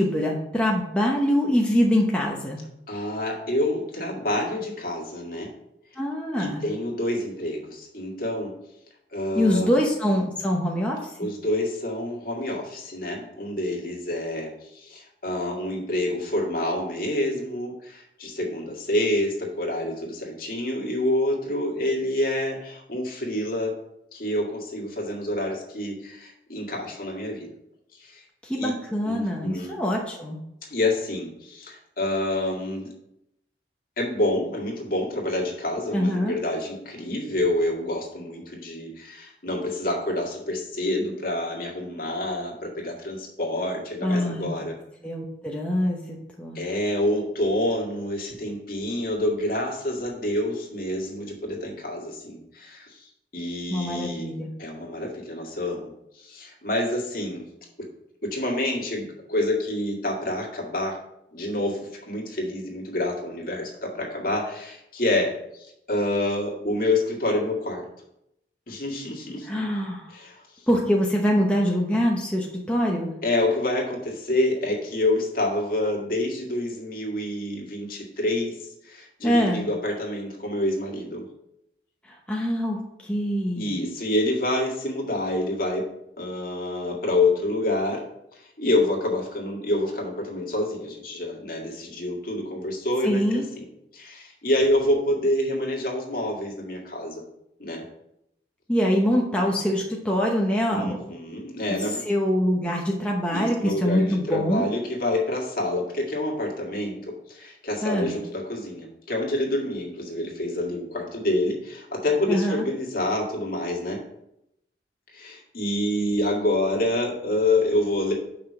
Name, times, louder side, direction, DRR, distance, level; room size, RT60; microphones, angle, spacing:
voice 1, 0.0-2.6 6.0-6.7 9.4-11.3 28.4-30.4 35.9-36.4 44.0-44.5 45.0-46.6 53.7-54.5 69.4-70.1 70.7-73.1 79.2-79.7 82.1-83.8 93.0-93.5 98.7-101.1 101.7-104.7 107.8-108.1 112.3-112.7, equal, 5° left, -2 dB, 0.9 m, -24 dB
voice 2, 2.9-5.5 6.4-8.6 9.1-9.7 11.2-23.8 24.1-27.5 28.0-28.2 28.6-28.8 29.0-29.8 30.7-32.9 34.0-44.8 46.5-53.1 53.3-54.3 54.6-55.9 56.2-57.4 57.8-57.9 58.2-61.0 61.3-65.3 65.9-67.8 68.7-69.6 70.1-70.4 73.2-78.6 78.8-81.3 83.6-85.9 86.2-88.1 88.3-93.7 93.9-97.2 97.6-97.9 100.7-102.0 103.3-114.0 115.1-118.1, left 1 dB, 55° left, -1 dB, 1.9 m, -27 dB
5.8 x 5.1 x 6.6 m, 0.80 s
head